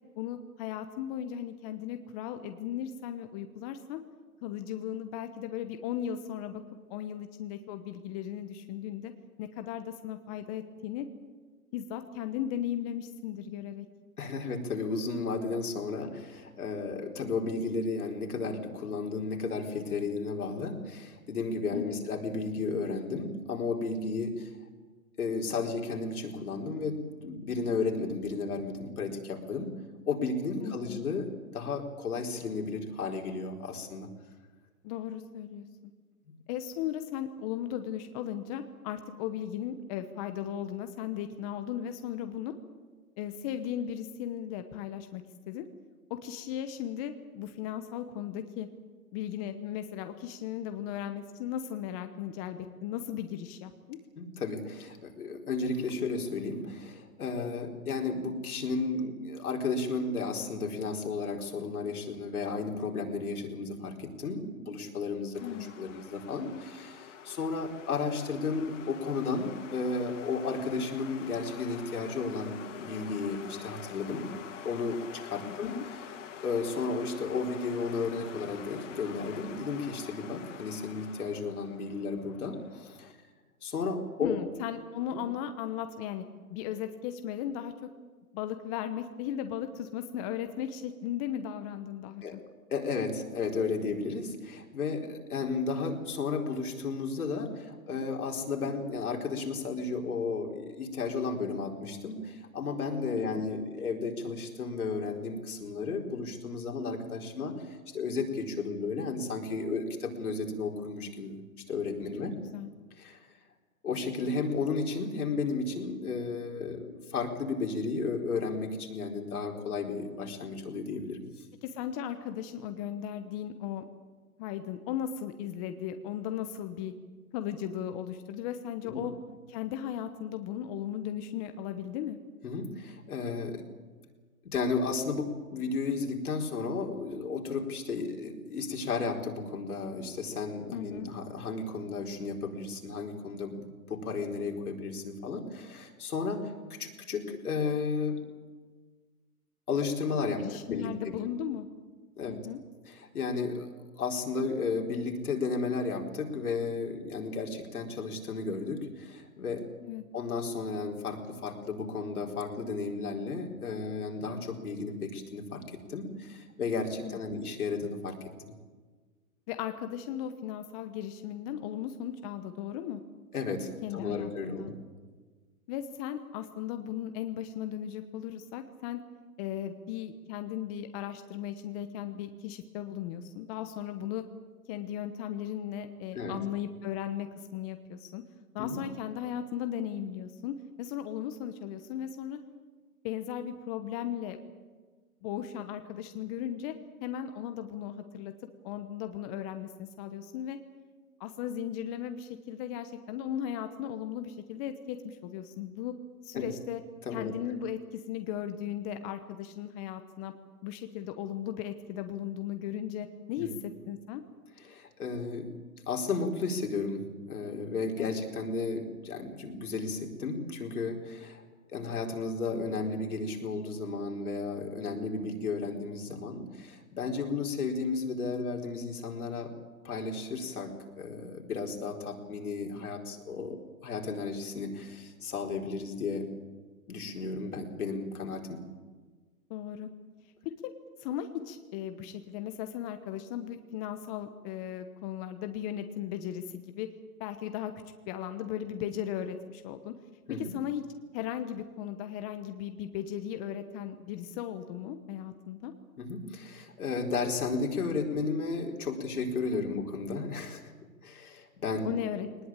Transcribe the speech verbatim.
Bunu hayatım boyunca, hani, kendine kural edinirsen ve uygularsan kalıcılığını belki de böyle bir on yıl sonra bakıp on yıl içindeki o bilgilerini düşündüğünde ne kadar da sana fayda ettiğini bizzat kendin deneyimlemişsindir görerek. Evet, tabii uzun vadeden sonra, eee, tabii o bilgileri, yani, ne kadar kullandığın, ne kadar filtrelediğine bağlı. Dediğim gibi, yani, mesela bir bilgiyi öğrendim ama o bilgiyi, eee, sadece kendim için kullandım ve birine öğretmedim, birine vermedim, pratik yapmadım. O bilginin Hı hı. kalıcılığı daha kolay silinebilir hâle geliyor aslında. Doğru söylüyorsun. Eee, sonra sen olumlu da dönüş alınca artık o bilginin, eee, faydalı olduğuna sen de ikna oldun ve sonra bunu, eee, sevdiğin birisiyle paylaşmak istedin. O kişiye şimdi bu finansal konudaki bilgini mesela o kişinin de bunu öğrenmesi için nasıl merakını celbettin? Nasıl bir giriş yaptın? Tabii. Ö öncelikle şöyle söyleyeyim. Eee, yani, bu kişinin, arkadaşımın da aslında finansal olarak sorunlar yaşadığını veya aynı problemleri yaşadığımızı fark ettim buluşmalarımızda, Hı hı. konuşmalarımızda falan. Sonra araştırdığım o konudan, eee, o arkadaşımın gerçekten ihtiyacı olan bilgiyi, işte, hatırladım. Onu Hı çıkarttım. hı. Eee, sonra o, işte, o videoyu ona örnek olarak gö gönderdim. Dedim ki, işte, "Bir bak, hani, senin ihtiyacın olan bilgiler burada." Sonra Hımm, o sen onu ona anlat yani bir özet geçmedin, daha çok balık vermek değil de balık tutmasını öğretmek şeklinde mi davrandın daha E çok? e evet, evet, öyle diyebiliriz ve, yani, daha sonra buluştuğumuzda da, eee, aslında ben, yani, arkadaşıma sadece o ihtiyacı olan bölümü atmıştım ama ben de, yani, evde çalıştığım ve öğrendiğim kısımları buluştuğumuz zaman arkadaşıma, işte, özet geçiyordum böyle. Hani, sanki ö kitabın özetini okurmuş gibi, işte, Çok öğretmenime. güzel. O şekilde hem onun için hem benim için, eee, farklı bir beceriyi ö öğrenmek için, yani, daha kolay bir başlangıç oluyor diyebilirim. Peki sence arkadaşın o gönderdiğin o kaydın o nasıl izledi? Onda nasıl bir kalıcılığı oluşturdu ve sence Hı o hı. kendi hayatında bunun olumlu dönüşünü alabildi mi? Hı hı. Eee, yani, aslında bu videoyu izledikten sonra o oturup, işte, eee, istişare yaptı bu konuda. İşte, "Sen, Hı hani, hı. ha hangi konuda şunu yapabilirsin, hangi konuda bu bu parayı nereye koyabilirsin?" falan. Sonra küçük küçük, eee alıştırmalar yaptık Girişimlerde birlikte. bulundu mu? Hı Evet. hı. Yani, aslında, eee, birlikte denemeler yaptık ve, yani, gerçekten çalıştığını gördük ve Evet. ondan sonra, yani, farklı farklı bu konuda farklı deneyimlerle, eee, yani, daha çok bilginin pekiştiğini fark ettim ve Hı gerçekten, hani, hı. işe yaradığını fark ettim. Ve arkadaşın da o finansal girişiminden olumlu sonuç aldı, doğru mu? Evet, Kendi tam olarak öyle hayatında. oldu. Ve sen aslında bunun en başına dönecek olursak sen, eee, bir kendin bir araştırma içindeyken bir keşifte bulunuyorsun. Daha sonra bunu kendi yöntemlerinle, eee, Evet. anlayıp öğrenme kısmını yapıyorsun. Hı Daha sonra hı. kendi hayatında deneyimliyorsun ve sonra olumlu sonuç alıyorsun ve sonra benzer bir problemle boğuşan arkadaşını görünce hemen ona da bunu hatırlatıp onun da bunu öğrenmesini sağlıyorsun ve aslında zincirleme bir şekilde gerçekten de onun hayatına olumlu bir şekilde etki etmiş oluyorsun. Bu Evet, süreçte tam olarak kendinin bu öyle. etkisini gördüğünde, arkadaşının hayatına bu şekilde olumlu bir etkide bulunduğunu görünce ne Hı. hissettin sen? Eee, aslında mutlu hissediyorum, eee, ve Evet. gerçekten de, yani, çok güzel hissettim. Çünkü, yani, hayatımızda önemli bir gelişme olduğu zaman veya önemli bir bilgi öğrendiğimiz zaman bence bunu sevdiğimiz ve değer verdiğimiz insanlara paylaşırsak, eee, biraz daha tatmini, hayat o hayat enerjisini sağlayabiliriz diye düşünüyorum ben, benim kanaatim. Doğru. Peki, sana hiç, eee, bu şekilde mesela sen arkadaşına bu finansal, eee, konularda bir yönetim becerisi gibi belki daha küçük bir alanda böyle bir beceri öğretmiş oldun. Hı Peki, hı. sana hiç herhangi bir konuda herhangi bir bir beceriyi öğreten birisi oldu mu hayatında? Hı hı. Eee, dershanedeki öğretmenime çok teşekkür Hı ediyorum bu hı. konuda. O Ben ne öğretti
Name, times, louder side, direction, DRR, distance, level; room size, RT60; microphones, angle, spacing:
voice 1, 0.2-4.0 4.4-6.6 6.9-9.1 9.4-11.1 11.7-13.9 21.7-22.0 30.6-31.0 34.8-35.6 36.5-42.5 43.2-45.7 46.1-48.7 49.1-54.0 65.4-65.7 75.4-75.8 84.2-86.2 86.5-87.7 88.3-92.2 93.8-93.9 103.2-103.4 112.0-112.1 112.4-112.7 121.6-123.9 124.4-126.9 127.3-129.1 129.5-132.2 140.7-141.1 150.4-151.7 152.2-152.6 159.8-160.0 167.0-167.4 169.5-173.0 173.8-174.7 175.7-179.0 179.4-184.2 184.7-188.2 188.5-192.4 193.0-194.4 195.2-196.7 197.0-198.3 198.6-200.6 201.2-205.9 206.2-206.8 207.1-210.3 210.6-213.5 213.9-214.2 218.0-218.2 239.5-239.9 240.6-240.7 241.0-246.9 247.2-247.7 248.1-249.9 250.4-250.8 251.1-255.7 259.5-259.8 261.8-262.3, left 10 dB, 25° left, 8 dB, 1.0 m, -36 dB
voice 2, 14.2-24.5 25.2-29.7 30.1-34.1 54.2-74.3 74.6-76.1 76.4-83.1 83.6-84.4 85.1-85.2 92.2-92.4 92.7-111.4 111.7-112.4 113.0-113.2 113.8-121.3 128.8-129.1 132.4-133.6 134.4-143.6 143.9-148.2 149.7-151.1 152.2-152.4 152.9-153.7 154.0-159.7 160.1-168.2 168.5-168.6 173.3-174.7 186.1-186.4 188.6-188.9 206.3-206.5 207.0-207.3 213.4-213.6 214.6-215.5 215.9-221.4 221.7-229.5 229.8-233.6 233.8-236.3 236.9-238.6 250.3-250.5 256.0-260.7 261.0-261.9, left 4 dB, 75° left, 2 dB, 4.5 m, -33 dB
sound 1, 65.3-83.1, left 9 dB, 55° left, 2.4 m, -46 dB
21.0 x 19.5 x 9.0 m, 1.4 s
hypercardioid pair, 145°, 44 cm